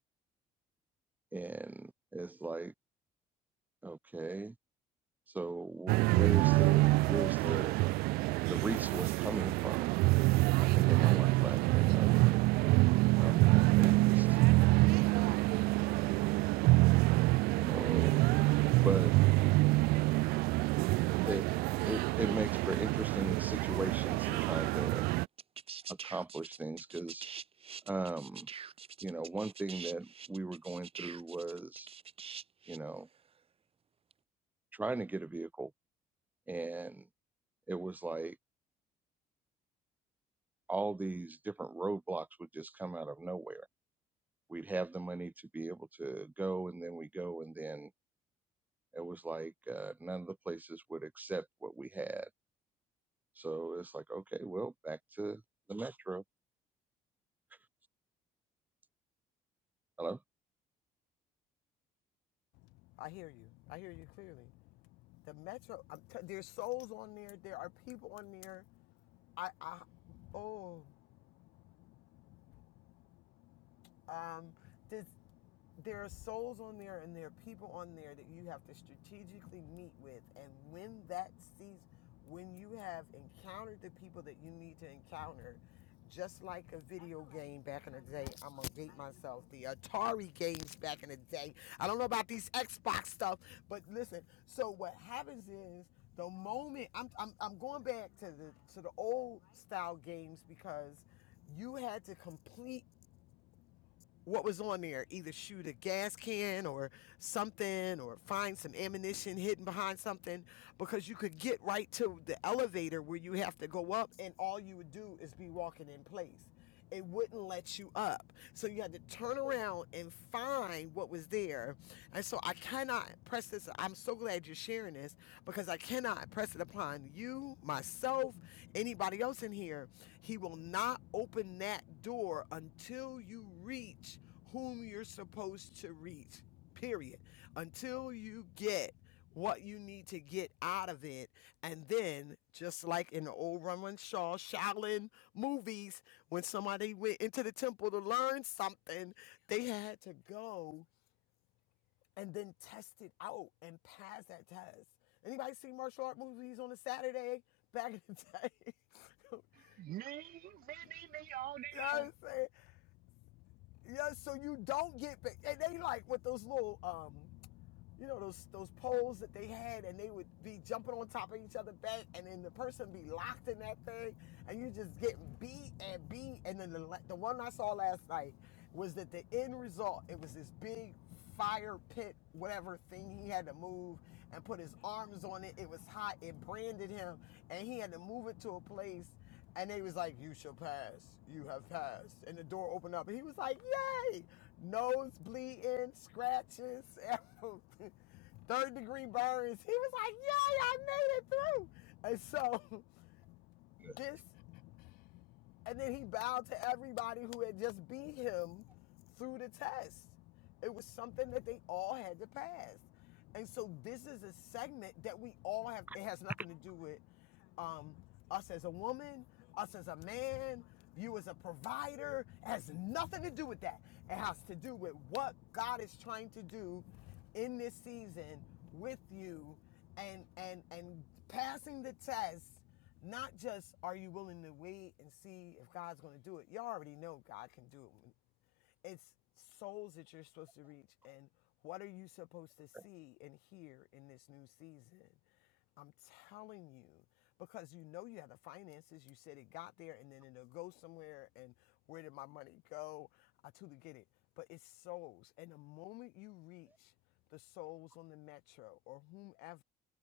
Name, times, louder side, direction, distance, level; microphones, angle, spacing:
voice 1, 1.3-2.7 3.8-4.5 5.3-7.7 8.5-9.9 10.3-12.4 13.2-14.4 17.6-18.2 18.8-19.1 21.2-21.5 21.8-25.0 25.9-27.3 27.9-28.5 29.0-31.9 32.7-33.1 34.7-35.7 36.5-37.1 37.7-38.4 40.7-43.7 44.5-47.9 48.9-52.3 53.4-55.4 55.7-56.2 60.0-60.2 203.8-203.9 242.7-242.8, right 2 dB, 10° right, 0.8 m, -39 dB
sound 1, 5.9-25.3, right 23 dB, 85° right, 0.6 m, -27 dB
sound 2, 24.8-24.9 25.4-32.9 34.1-34.2, right 7 dB, 40° right, 2.5 m, -46 dB
voice 2, 62.6-150.9 152.2-154.8 155.2-157.4 157.7-159.8 161.7-162.5 163.9-238.1 238.8-239.0 239.4-241.3 241.6-245.1 245.8-247.0 247.4-251.5 251.9-253.3 253.5-254.0 254.4-256.9 257.3-259.6, left 23 dB, 90° left, 3.9 m, -43 dB
voice 3, 159.8-162.1, right 14 dB, 70° right, 5.0 m, -44 dB
cardioid pair, 100°, 15 cm